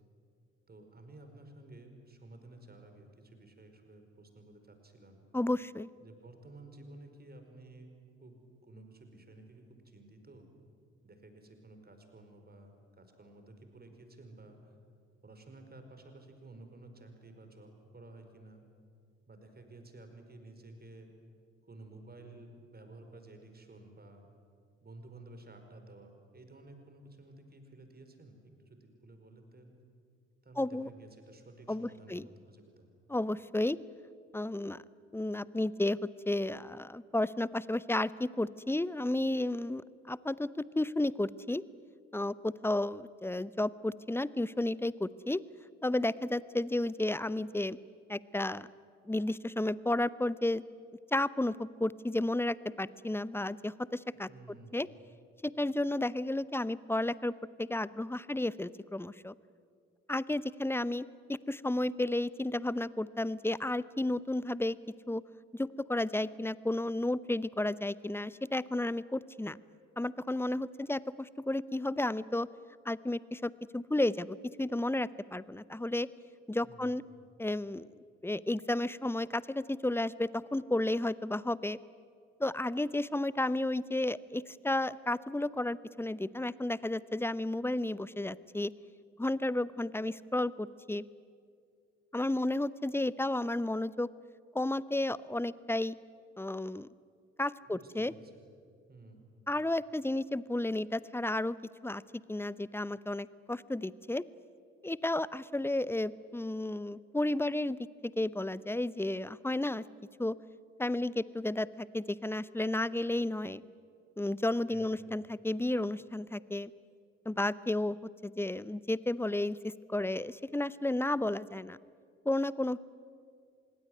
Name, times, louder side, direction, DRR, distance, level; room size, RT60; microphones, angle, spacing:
voice 1, 0.7-5.2 6.0-7.9 8.2-10.5 11.0-14.7 15.2-18.6 19.3-21.1 21.7-24.2 24.8-29.7 30.4-32.9 54.3-54.8 76.6-77.0 97.6-98.4 98.9-99.2 114.7-115.0, right 2 dB, 25° right, 6 dB, 5.1 m, -53 dB
voice 2, 5.3-5.9 30.6-30.9 31.7-32.3 33.1-33.8 34.3-34.8 35.1-36.0 36.3-39.8 40.1-41.6 42.1-45.4 45.8-47.8 48.1-48.7 49.1-50.6 51.1-54.3 54.7-54.9 55.4-57.3 57.6-59.3 60.1-64.8 65.1-65.2 65.5-69.6 70.0-72.5 72.8-76.1 76.5-77.0 77.4-77.9 78.2-81.8 82.4-88.7 89.2-91.1 92.1-94.1 94.5-96.0 96.4-96.9 97.4-98.1 99.5-101.6 101.8-102.0 102.3-104.2 104.8-109.8 110.2-110.3 110.8-113.6 114.2-116.7 117.3-118.0 118.2-121.8 122.3-122.8, left 1 dB, 5° left, 19 dB, 0.7 m, -32 dB
25.5 x 21.5 x 9.7 m, 2.2 s
figure-of-eight pair, 45°, 34 cm